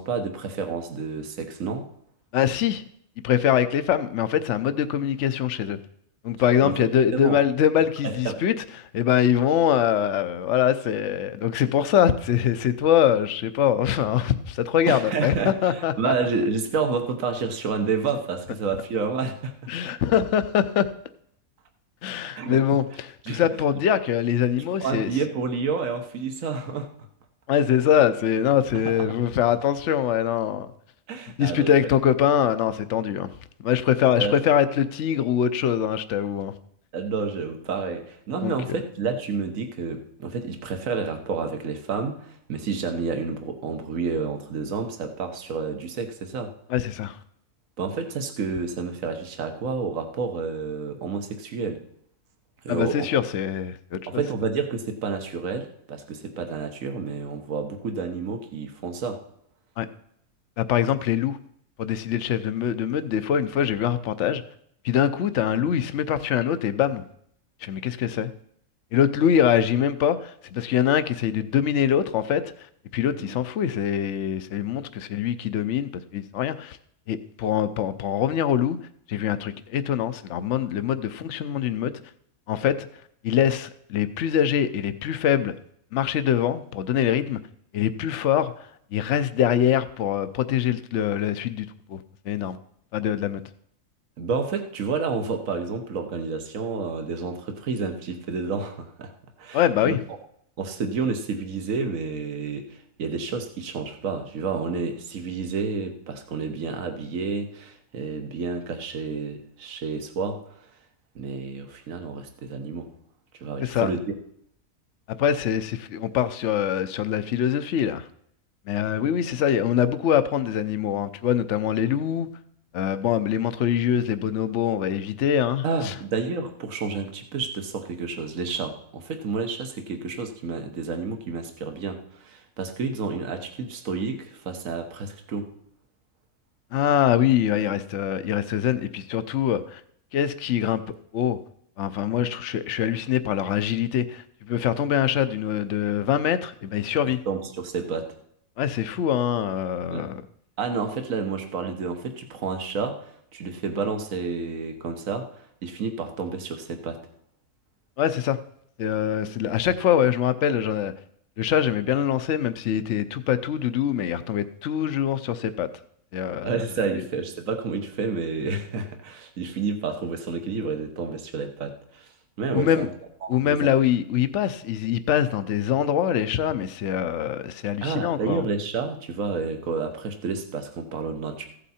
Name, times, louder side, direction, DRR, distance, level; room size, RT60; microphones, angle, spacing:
voice 1, 0.0-1.9 6.6-6.8 7.1-7.4 8.0-8.4 14.9-19.5 22.3-22.6 23.2-23.4 24.8-26.9 28.8-29.1 31.1-31.9 34.2-34.3 36.9-46.5 47.8-51.8 52.6-53.1 54.1-59.2 73.2-73.3 94.2-99.1 99.4-100.0 100.6-110.4 111.1-112.9 113.4-114.0 125.6-135.5 147.1-148.1 149.9-150.1 150.6-157.0 166.4-172.1 172.4-172.9 173.2-173.7 177.8-181.5, right 5 dB, 70° right, 6 dB, 1.5 m, -30 dB
voice 2, 2.3-2.8 3.2-5.8 6.2-16.1 19.7-20.9 22.0-25.1 27.5-30.7 31.4-33.3 33.6-36.5 38.4-38.5 46.7-47.2 52.7-54.2 59.8-59.9 60.6-61.4 61.8-64.4 64.8-67.0 67.6-68.3 68.9-72.4 72.9-76.8 77.1-78.8 79.1-81.9 82.5-82.8 83.2-85.5 85.9-87.4 87.7-88.5 88.9-92.6 92.9-93.4 99.5-100.0 113.6-113.9 115.1-118.1 118.7-122.4 122.7-125.9 136.7-139.8 140.1-140.8 141.1-141.4 141.8-147.2 148.6-150.2 158.0-158.4 158.8-160.9 161.4-165.7 166.1-166.5 166.9-167.0 172.5-172.9 173.3-178.4, left 10 dB, 65° left, 12 dB, 1.0 m, -23 dB
15.0 x 8.3 x 4.3 m, 0.69 s
omnidirectional pair, 1.4 m